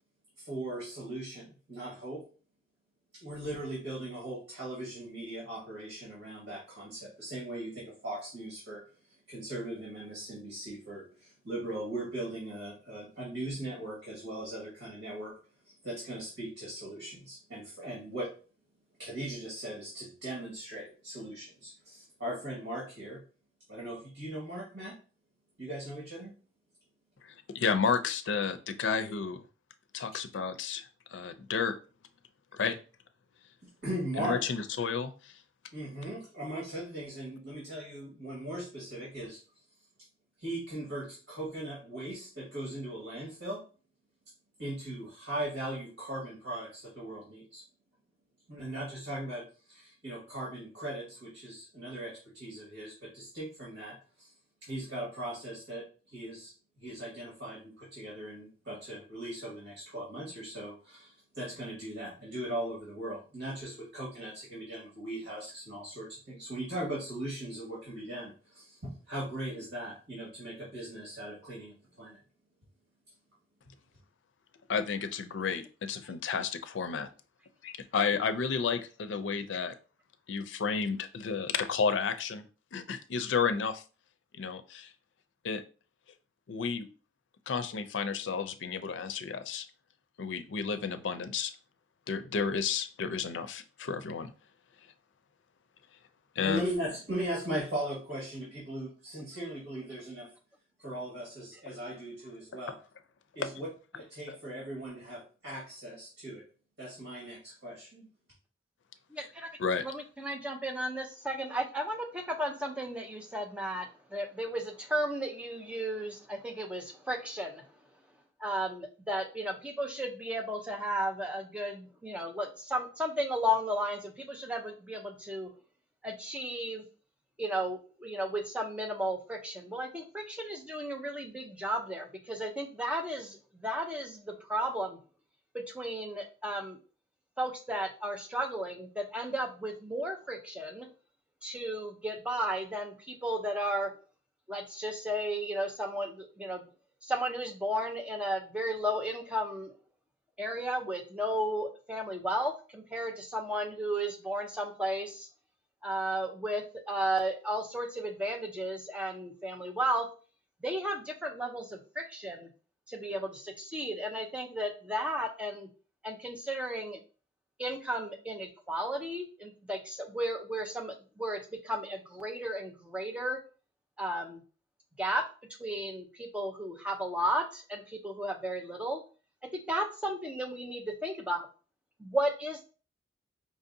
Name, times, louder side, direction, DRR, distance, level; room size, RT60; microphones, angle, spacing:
voice 1, 0.4-2.3 3.1-8.9 9.3-18.3 19.0-23.2 23.7-25.0 25.6-26.3 33.8-34.4 35.7-39.4 40.4-43.6 44.6-47.6 48.5-54.3 54.6-72.2 96.4-100.3 100.8-102.8 103.3-103.7 103.9-106.4 106.8-108.1, right 1 dB, 85° right, -6 dB, 1.7 m, -39 dB
voice 2, 27.2-29.4 29.9-31.7 32.5-32.8 34.2-35.3 74.7-77.1 77.6-79.7 80.3-82.4 82.7-83.8 84.3-84.9 85.4-85.6 86.5-86.9 87.5-89.7 90.2-91.5 92.1-94.3 96.4-96.6 103.4-103.5 104.3-104.4 109.6-109.8, left 6 dB, 85° left, 10 dB, 0.4 m, -32 dB
voice 3, 109.1-109.5 109.8-117.7 118.4-125.5 126.0-126.8 127.4-135.0 135.5-136.8 137.4-140.9 141.4-143.9 144.5-146.7 147.0-149.7 150.4-155.3 155.8-160.1 160.6-162.5 162.9-165.7 166.0-167.0 167.6-173.4 174.0-174.4 175.0-175.2 175.6-179.0 179.7-181.5 182.0-182.6, equal, 5° right, 2 dB, 0.5 m, -34 dB
5.0 x 2.6 x 2.6 m, 0.36 s
head